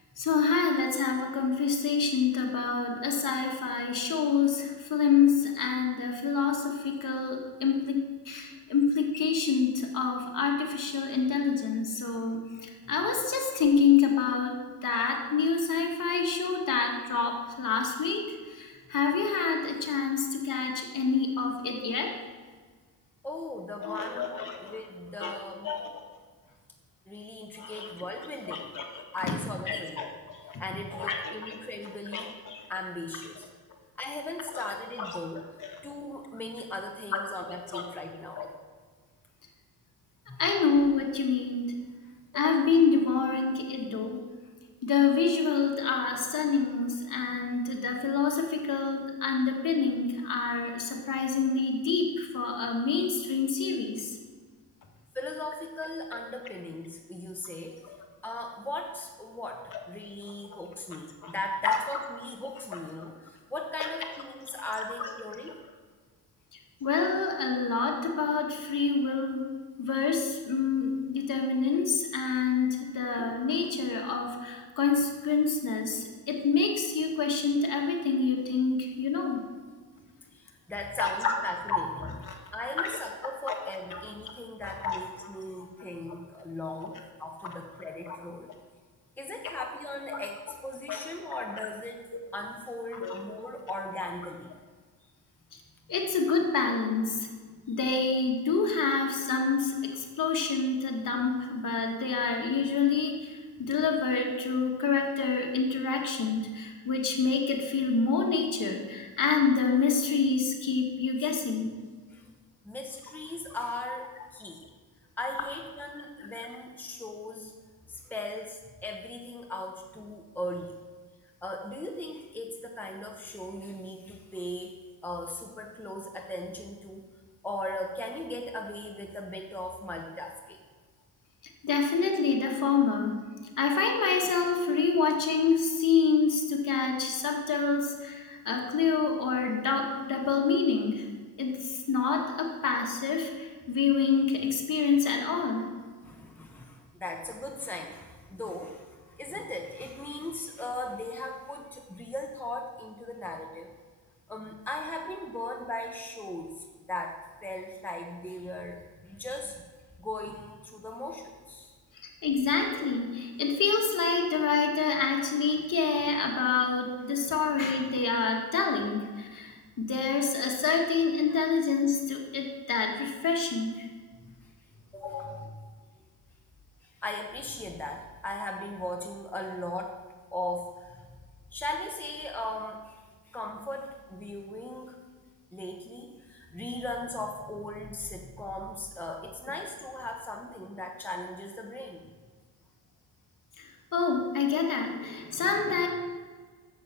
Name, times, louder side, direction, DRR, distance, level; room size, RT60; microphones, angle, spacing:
voice 1, 0.2-22.1 23.8-24.7 25.2-25.3 25.6-25.9 27.6-27.9 28.2-29.3 29.7-30.6 30.9-31.6 32.1-32.7 34.5-34.6 35.0-35.1 35.6-35.8 37.1-37.2 37.7-37.8 38.1-38.5 40.4-41.7 42.3-44.3 44.8-54.2 56.1-56.2 57.9-58.0 59.7-59.8 61.2-61.3 61.6-61.8 63.0-63.1 65.0-65.1 66.8-69.5 69.8-79.4 81.0-81.3 81.7-82.4 82.8-83.0 83.5-83.6 83.9-84.0 84.6-85.0 86.9-87.0 87.4-87.5 88.0-88.2 90.9-91.0 91.5-91.7 93.0-93.2 95.9-97.3 97.7-111.7 131.6-133.2 133.6-141.1 141.4-145.6 162.2-173.9 175.0-175.2 193.6-195.9, left 5 dB, 50° left, 3 dB, 1.6 m, -27 dB
voice 2, 23.2-25.7 27.1-28.7 29.1-30.1 30.6-32.3 32.7-33.5 34.0-35.5 35.8-38.4 40.3-40.4 55.1-58.0 58.2-65.5 73.2-73.4 80.3-88.5 89.2-92.1 92.3-94.5 111.2-111.3 112.1-112.3 112.6-114.7 115.2-117.5 117.9-120.7 121.4-124.8 125.0-127.0 127.4-130.6 146.0-153.7 154.3-159.6 160.0-161.8 174.4-174.5 174.9-175.5 176.8-180.0 180.3-181.1 181.5-183.0 183.3-185.0 185.5-192.1, left 2 dB, 5° left, 1 dB, 1.0 m, -38 dB
7.2 x 6.7 x 6.7 m, 1.5 s
cardioid pair, 95°, 41 cm